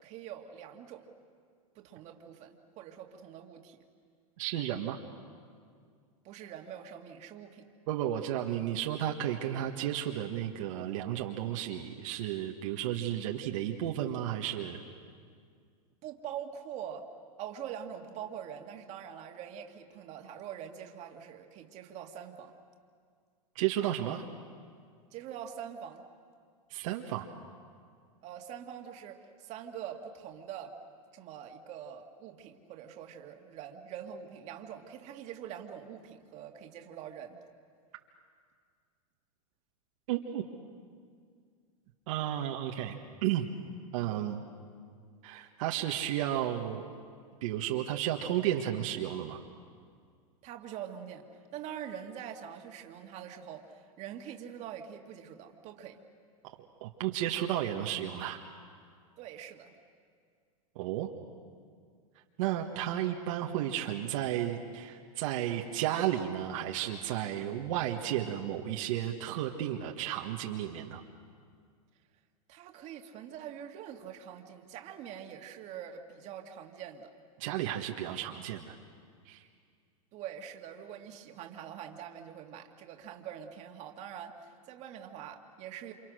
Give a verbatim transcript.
可以有两种不同的部分，或者说不同的物体。是人吗？不是人，没有生命，是物品。不不，我知道你你说它可以跟它接触的那个两种东西是，比如说是人体的一部分吗？还是不包括啊？我说两种不包括人，但是当然了，人也可以碰到它。如果人接触它，就是可以接触到三方。接触到什么？接触到三方。三方。呃，三方就是三个不同的这么一个物品，或者说是人，人和物品两种，可以它可以接触两种物品和可以接触到人。啊，OK，嗯，它是需要，比如说它需要通电才能使用的吗？它不需要通电，但当然人在想要去使用它的时候，人可以接触到，也可以不接触到，都可以。哦，我不接触到也能使用它。对，是的。哦，那它一般会存在在家里呢，还是在外界的某一些特定的场景里面呢？它可以存在于任何场景，家里面也是比较常见的。家里还是比较常见的。对，是的，如果你喜欢它的话，你家里面就会买，这个看个人的偏好。当然，在外面的话也是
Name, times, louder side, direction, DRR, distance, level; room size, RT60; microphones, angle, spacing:
voice 1, 0.0-1.1 1.8-3.8 6.2-7.7 16.0-17.1 17.4-22.5 25.1-26.0 28.2-30.8 31.1-37.4 50.4-51.3 51.5-56.0 59.2-59.7 72.5-77.1 80.1-85.9, right 9 dB, 35° right, 3 dB, 2.1 m, -44 dB
voice 2, 4.4-5.0 7.9-14.8 23.5-24.2 26.7-27.3 40.1-40.4 42.1-43.0 43.2-43.4 43.9-44.4 45.2-46.8 47.4-49.4 56.4-58.4 60.7-61.1 62.4-71.0 77.4-78.7 79.2-79.4, right 11 dB, 60° right, 1 dB, 1.6 m, -33 dB
28.5 x 27.0 x 6.4 m, 2.1 s
hypercardioid pair, 135°, 19 cm